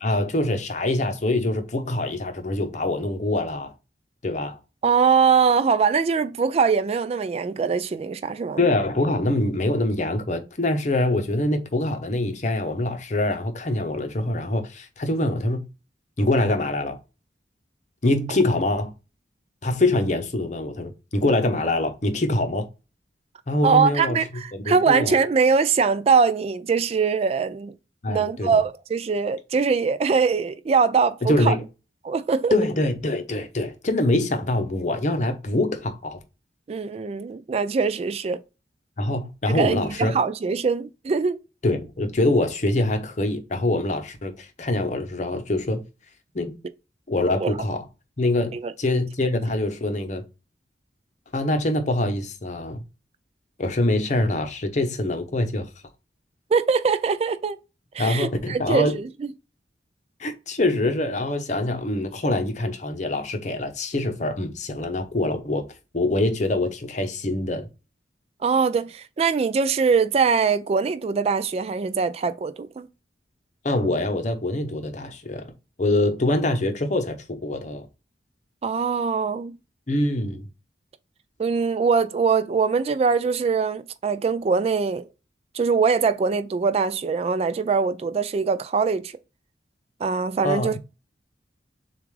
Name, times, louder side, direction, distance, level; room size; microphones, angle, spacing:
voice 1, 0.0-3.7 4.2-4.6 8.6-15.7 16.2-17.0 18.0-18.9 19.6-22.7 23.5-24.2 24.5-25.1 28.0-28.6 31.2-31.6 32.5-36.2 39.0-40.1 41.6-45.8 46.3-46.6 47.1-47.8 48.2-50.2 51.3-52.8 53.6-55.7 58.0-58.9 60.2-65.6 65.9-67.7 73.6-75.5 75.8-77.9 79.9-80.5 90.4-90.8, left 2 dB, 40° left, 0.8 m, -24 dB
voice 2, 4.8-8.6 23.6-27.7 28.1-31.6 32.0-32.5 36.7-38.4 39.5-41.4 47.4-47.5 48.5-48.7 56.5-57.6 57.9-59.3 61.7-61.8 68.4-72.9 78.6-79.6 81.4-85.1 85.5-89.1 90.0-90.8, right 5 dB, 35° right, 0.3 m, -22 dB
6.9 x 2.4 x 3.2 m
head